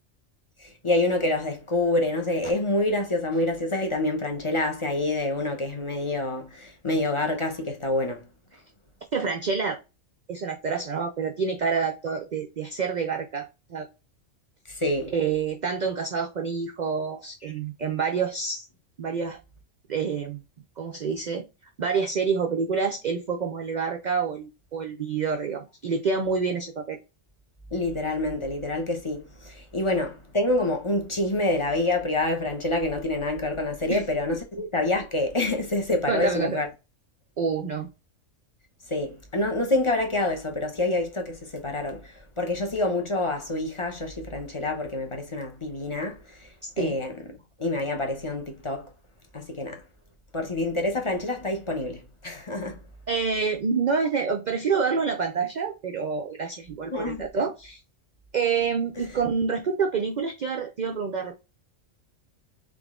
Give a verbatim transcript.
Y hay uno que los descubre, no sé, es muy graciosa, muy graciosa y también Francella hace ahí de uno que es medio, medio garca, así que está bueno. Es que Francella es un actorazo, ¿no? Pero tiene cara de actor, de, de hacer de garca. O sea, Sí, eh, tanto en Casados con Hijos, en, en varios, varias, eh, ¿cómo se dice? Varias series o películas, él fue como el garca o el, o el vividor, digamos. Y le queda muy bien ese papel. literalmente, literal que sí. Y bueno, tengo como un chisme de la vida privada de Francella que no tiene nada que ver con la serie, pero no sé si sabías que se separó de su Contame, contame. mujer. Uh, no. Sí, no, no sé en qué habrá quedado eso, pero sí había visto que se separaron. Porque yo sigo mucho a su hija, Yoshi Francella, porque me parece una divina. Sí. eh, y me había aparecido en TikTok. Así que nada. Por si te interesa, Francella está disponible. Eh, no es de- prefiero verlo en la pantalla, pero gracias igual por el dato. Eh, y con respecto a películas, te iba, a- te iba a preguntar,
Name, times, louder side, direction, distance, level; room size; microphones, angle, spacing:
voice 1, 0.6-8.2 14.7-15.1 27.7-36.7 38.9-46.5 46.8-47.2 47.6-48.9 49.3-49.8 50.3-52.8 56.9-57.3 59.0-59.1, left 2 dB, 30° left, 0.8 m, -27 dB
voice 2, 9.1-9.8 10.3-13.9 15.1-18.7 19.0-19.4 19.9-20.4 20.8-21.4 21.8-27.0 33.9-34.0 36.1-36.6 37.4-37.9 46.6-47.0 53.1-57.8 58.3-61.3, right 5 dB, 55° right, 0.5 m, -27 dB
3.8 x 3.3 x 3.6 m
omnidirectional pair, 1.3 m